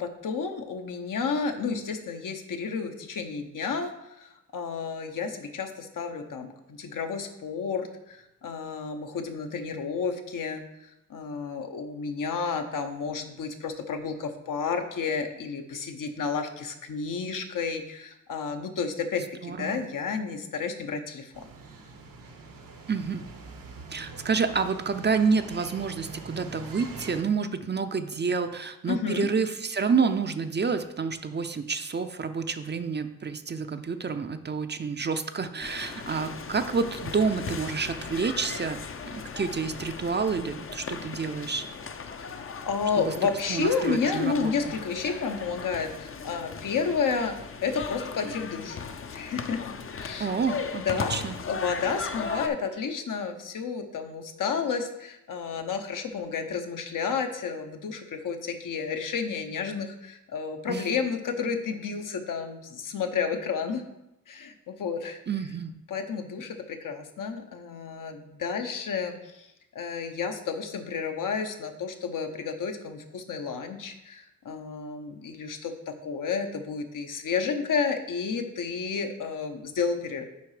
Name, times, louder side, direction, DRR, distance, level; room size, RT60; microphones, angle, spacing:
voice 1, 0.0-21.5 28.9-29.3 42.2-48.8 49.1-50.4 50.9-63.8 64.3-65.2 65.9-69.5 69.7-80.2, left 5 dB, 70° left, 6 dB, 0.9 m, -31 dB
voice 2, 19.4-19.8 22.9-23.3 23.9-38.8 39.1-41.6 43.0-43.1 43.5-44.7 50.2-51.4 60.7-60.9 65.3-65.8, right 5 dB, 30° right, 9 dB, 0.5 m, -29 dB
sound 1, 21.3-27.2, right 3 dB, 80° right, 1.2 m, -44 dB
sound 2, 35.6-52.5, left 5 dB, 40° left, 0.6 m, -37 dB
6.8 x 4.8 x 4.9 m, 0.89 s
cardioid pair, 80°, 34 cm